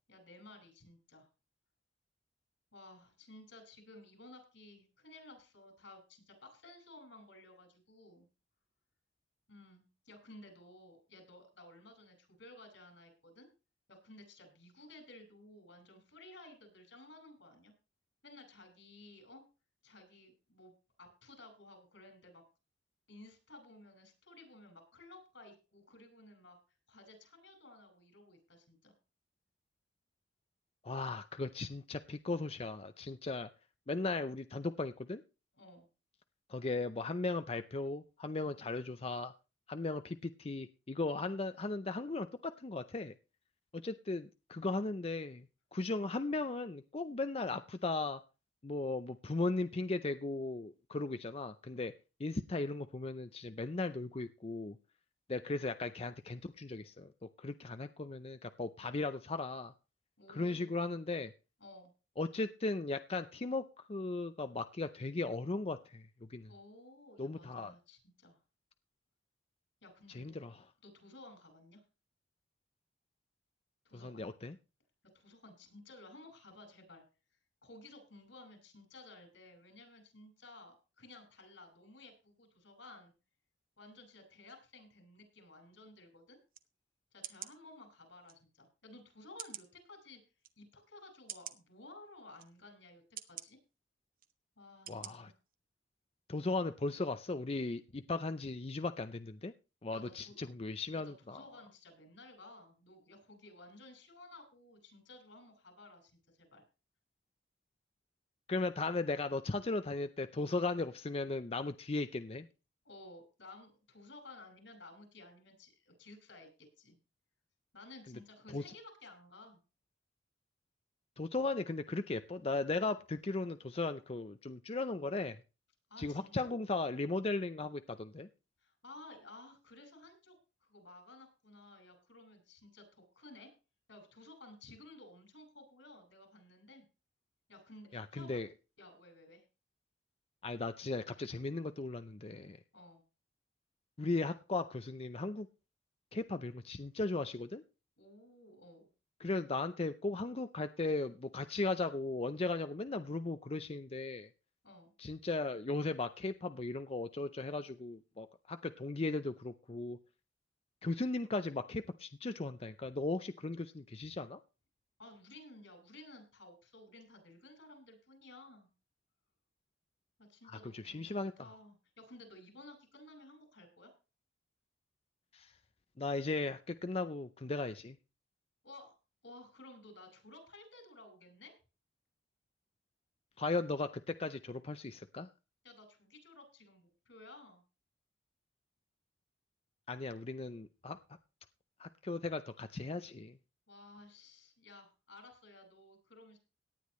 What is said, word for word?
야, 내 말이 진짜. 와, 진짜 지금 이번 학기 큰일 났어. 다 진짜 빡센 수업만 걸려가지고. 음. 야, 근데 너, 야, 너, 나 얼마 전에 조별과제 하나 했거든? 야, 근데 진짜 미국 애들도 완전 프리라이더들 짱 많은 거 아니야? 맨날 자기, 어? 자기 뭐 아프다고 하고 그랬는데 막 인스타 보면은 스토리 보면 막 클럽 가 있고 그리고는 막 과제 참여도 안 하고 이러고 있다, 진짜. 와, 그거 진짜 피꺼소시야. 진짜 맨날 우리 단톡방 있거든? 어, 거기에 뭐 한 명은 발표, 한 명은 자료조사, 한 명은 피피티, 이거 한다, 하는데 한국이랑 똑같은 것 같아. 어쨌든 그거 하는데 그중 한 명은 꼭 맨날 아프다, 뭐, 뭐 부모님 핑계 대고 그러고 있잖아. 근데 인스타 이런 거 보면은 진짜 맨날 놀고 있고 내가 그래서 약간 걔한테 갠톡 준 적 있어요. 너 그렇게 안 할 거면은 그냥 뭐 밥이라도 사라. 그런 오, 식으로 하는데 어, 어쨌든 약간 팀워크가 맞기가 되게 어려운 것 같아, 여기는. 오, 야, 너무 맞아, 다 야, 진짜. 야, 근데 진짜 힘들어. 너, 너 도서관 가봤냐? 도서관데 도서관? 어때? 야, 도서관 진짜 좋아. 한번 가봐, 제발. 거기서 공부하면 진짜 잘 돼. 왜냐면 진짜 그냥 달라. 너무 예쁘고 도서관 완전 진짜 대학생 된 느낌 완전 들거든? 자, 제가 한 번만 가봐라, 진짜. 야, 너 도서관 여태까지 입학해가지고 와, 뭐하러 안 갔냐, 여태까지? 아, 와, 진짜. 도서관을 벌써 갔어? 우리 입학한 지 이 주밖에 안 됐는데? 와, 야, 너 나 도, 진짜 공부 열심히 야, 나 하는구나. 도서관 진짜 맨날 가. 너, 야, 거기 완전 시원하고 진짜 좋아. 한번 가봐라, 진짜, 제발. 그러면 다음에 내가 너 찾으러 다닐 때 도서관이 없으면은 나무 뒤에 있겠네? 어, 나무, 도서관 아니면 나무 뒤 아니면 지- 기숙사에 있겠지. 나는 근데 진짜 그 세 도서, 개밖에 안 가. 도서관이 근데 그렇게 예뻐? 나, 내가 듣기로는 도서관 그 좀 줄여놓은 거래. 아, 지금 확장 진짜? 공사 리모델링 하고 있다던데? 아, 아, 그래서 한쪽 그거 막아놨구나. 야, 그러면 진짜 더 크네? 야, 도서관 지금도 엄청 커 보여. 내가 봤는데. 야, 근데, 야, 그러고, 근데, 야, 왜, 왜, 왜? 아니, 나 진짜 갑자기 재밌는 것 떠올랐는데, 어, 우리 학과 교수님 한국 케이팝 이런 거 진짜 좋아하시거든? 오, 어, 그래서 나한테 꼭 한국 갈 때 뭐 같이 가자고 언제 가냐고 맨날 물어보고 그러시는데 어, 진짜 요새 막 케이팝 뭐 이런 거 어쩌고저쩌고 해가지고 막 학교 동기 애들도 그렇고 교수님까지 막 케이팝 진짜 좋아한다니까. 너 혹시 그런 교수님 계시지 않아? 아, 우리는, 야, 우리는 다 없어. 우린 다 늙은 사람들 뿐이야. 야, 아, 진짜 그럼 좀 너무 심심하겠다. 좋다. 야, 근데 너 이번 학기 끝나면 한국 갈 거야? 나 이제 학교 끝나고 군대 가야지. 와, 와, 그럼 너 나 졸업할 때 돌아오겠네? 과연 너가 그때까지 졸업할 수 있을까? 야, 나 조기 졸업 지금 목표야. 아니야, 우리는 학, 학- 학교 생활 더 같이 해야지. 와, 씨, 야, 알았어. 야, 너 그러면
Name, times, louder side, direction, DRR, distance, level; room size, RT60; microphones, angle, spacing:
voice 1, 0.1-1.3 2.7-8.3 9.5-13.5 13.9-17.7 18.2-19.4 19.8-20.7 21.0-22.4 23.1-26.6 26.9-28.9 35.5-35.9 38.4-38.5 60.2-60.8 61.6-61.9 66.5-68.4 69.8-70.3 70.8-71.8 73.8-74.3 75.1-77.0 77.3-83.1 83.8-86.4 87.1-90.2 90.6-93.0 93.3-93.6 94.6-95.3 97.9-98.0 99.9-100.4 100.9-106.1 106.4-106.6 112.8-116.5 116.8-117.0 117.7-119.6 125.9-126.6 128.6-130.4 130.6-133.5 133.9-136.9 137.5-138.4 138.8-139.4 142.7-143.0 148.0-148.9 154.6-154.9 165.0-168.7 170.3-173.9 178.6-178.9 179.2-181.6 185.6-187.6 193.7-196.4, left 2 dB, 90° left, 6 dB, 5.7 m, -55 dB
voice 2, 30.8-33.5 33.9-35.2 36.5-39.3 39.7-43.1 43.7-45.5 45.7-48.2 48.6-51.9 52.2-54.8 55.3-57.1 57.4-59.7 60.3-61.3 62.2-66.0 66.3-66.5 67.2-67.7 70.1-70.5 74.0-74.6 94.9-95.3 96.3-99.5 99.8-101.4 108.5-112.5 118.5-118.6 121.2-125.4 126.0-128.3 137.9-138.5 140.4-142.6 144.0-145.5 146.1-147.6 149.2-154.3 155.0-160.0 160.8-164.4 170.4-171.3 175.3-175.5 176.0-178.0 183.4-185.3 189.9-191.0 191.8-193.4, left 3 dB, 30° left, 10 dB, 0.5 m, -37 dB
sound 1, 86.5-86.7 87.2-87.5 88.3-88.4 89.4-89.7 90.4-90.5 91.3-91.6 92.4-92.5 93.2-93.5 94.2-94.3 94.9-95.1 95.5-95.6, right 10 dB, 50° right, 0.9 m, -46 dB
17.5 x 10.0 x 3.1 m, 0.31 s
head